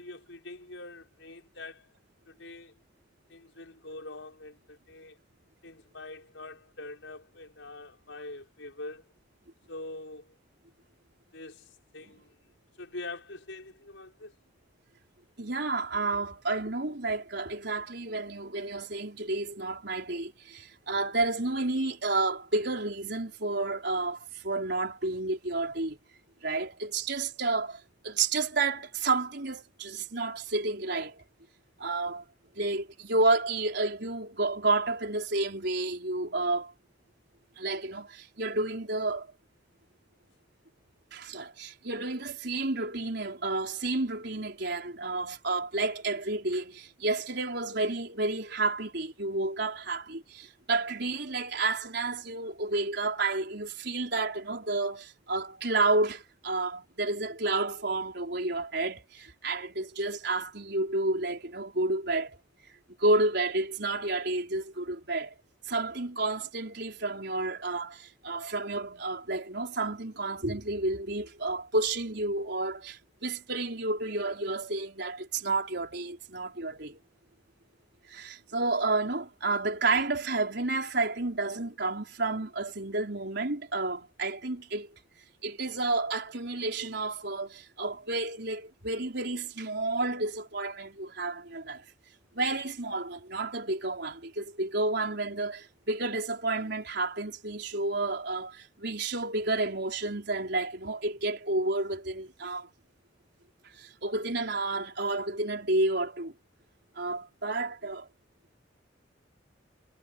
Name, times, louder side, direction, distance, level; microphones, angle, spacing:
voice 1, 0.0-1.9 2.3-2.8 3.3-5.2 5.6-9.1 9.7-10.4 11.3-12.4 12.8-14.3, left 2 dB, 80° left, 5.6 m, -44 dB
voice 2, 15.4-26.0 26.4-31.2 31.8-32.2 32.6-36.7 37.6-39.3 41.1-62.4 63.0-65.3 65.7-77.0 78.1-85.0 85.4-91.8 92.3-102.7 103.7-106.3 106.9-108.1, right 2 dB, 60° right, 4.7 m, -31 dB
head